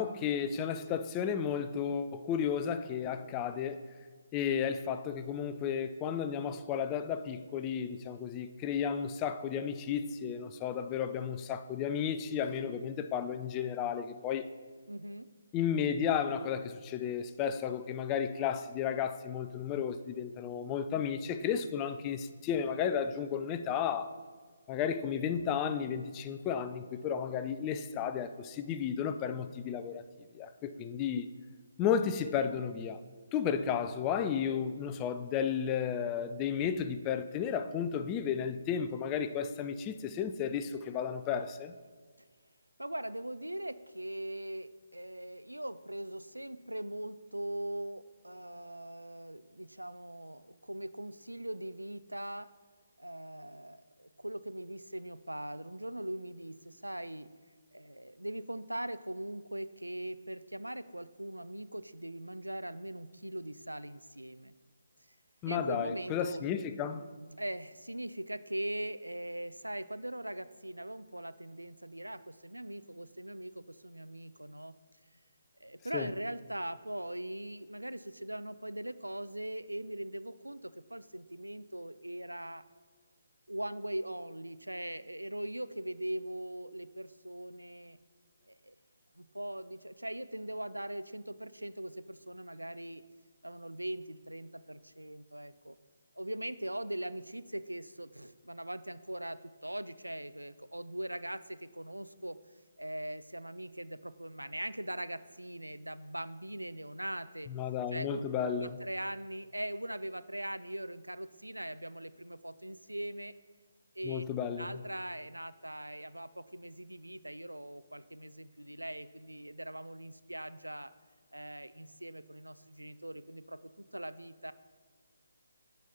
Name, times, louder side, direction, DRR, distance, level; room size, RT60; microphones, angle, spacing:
voice 1, 0.0-3.8 4.3-14.5 15.5-24.1 24.7-30.0 30.3-31.3 31.8-33.0 33.3-41.7 65.4-67.0 75.9-76.1 107.5-108.7 114.0-114.8, left 7 dB, 20° left, 10 dB, 0.3 m, -33 dB
voice 2, 14.9-15.3 42.2-42.3 42.8-52.5 53.0-57.3 57.7-64.5 65.4-66.4 67.4-74.7 75.6-82.6 83.5-88.0 88.5-88.7 89.2-93.0 93.4-95.8 96.2-102.4 102.8-107.5 107.9-108.2 108.6-113.3 114.0-114.2 114.6-120.9 121.3-124.5, right 1 dB, 85° right, 14 dB, 0.3 m, -41 dB
10.5 x 4.1 x 4.2 m, 1.5 s
figure-of-eight pair, 145°, 0 cm